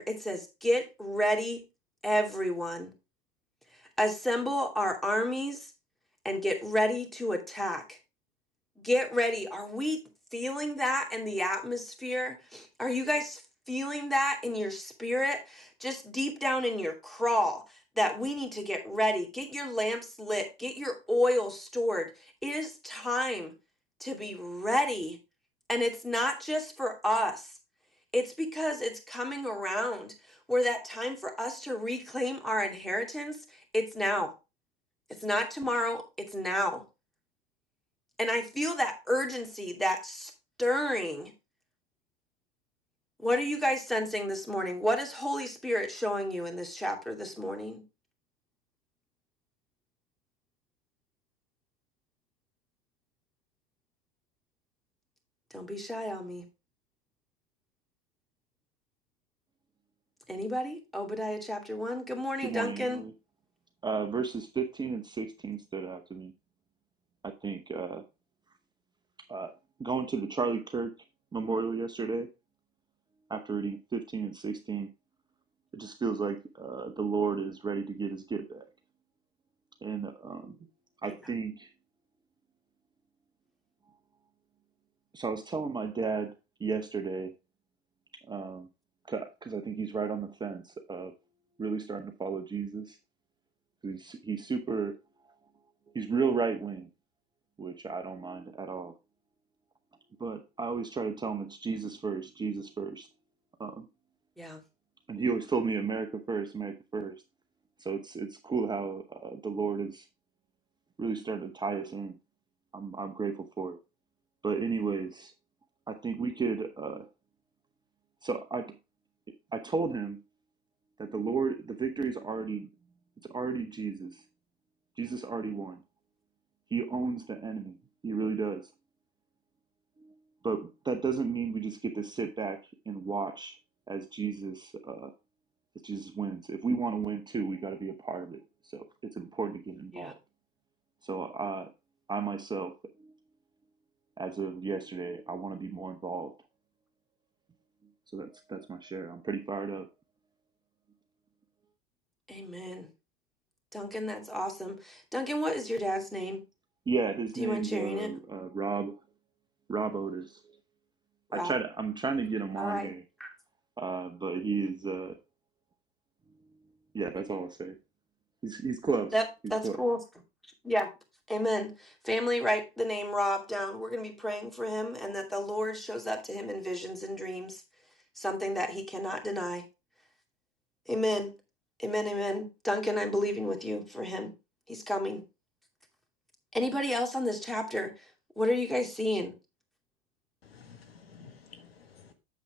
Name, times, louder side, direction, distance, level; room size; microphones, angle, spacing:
voice 1, 0.0-1.6 2.0-2.9 4.0-5.6 6.2-8.0 8.8-10.0 10.3-13.4 13.7-17.6 18.0-23.5 24.0-25.2 25.7-27.5 28.1-33.4 33.7-34.3 35.2-36.8 38.2-40.3 40.6-41.3 43.2-47.8 55.5-56.5 60.3-63.0 104.4-104.6 139.9-140.1 152.3-152.9 153.7-156.4 157.4-158.1 161.3-161.5 162.6-162.9 163.2-163.3 169.1-169.2 169.5-170.0 170.6-170.9 171.3-177.6 178.2-179.6 180.9-181.3 181.8-184.3 184.7-185.2 186.5-187.9 188.4-189.3, left 1 dB, ahead, 2.6 m, -31 dB
voice 2, 62.4-63.1 63.8-66.3 67.2-68.0 69.3-69.5 69.8-70.9 71.3-72.3 73.3-74.9 75.7-78.7 79.8-80.6 81.0-81.7 85.1-86.3 86.6-87.3 88.3-88.7 89.1-91.1 91.6-93.0 93.8-95.0 95.9-96.9 97.6-98.9 100.2-103.1 103.6-103.9 105.1-107.1 107.8-110.1 111.0-112.1 112.7-113.8 114.4-115.3 115.9-117.1 118.2-118.7 119.5-120.2 121.0-122.7 123.2-124.2 125.0-125.8 126.7-127.8 128.0-128.7 130.0-130.1 130.4-132.6 132.9-133.6 133.9-135.1 135.8-138.4 138.6-140.1 141.0-141.7 142.1-142.7 143.0-143.1 144.2-146.3 148.1-149.9 156.9-159.0 159.7-160.4 161.3-163.0 163.8-165.2 166.9-167.8 168.4-169.1 169.6-169.8, right 5 dB, 15° right, 0.8 m, -33 dB
voice 3, 190.4-192.1, left 6 dB, 85° left, 1.5 m, -52 dB
8.3 x 7.1 x 3.4 m
hypercardioid pair, 90°, 30 cm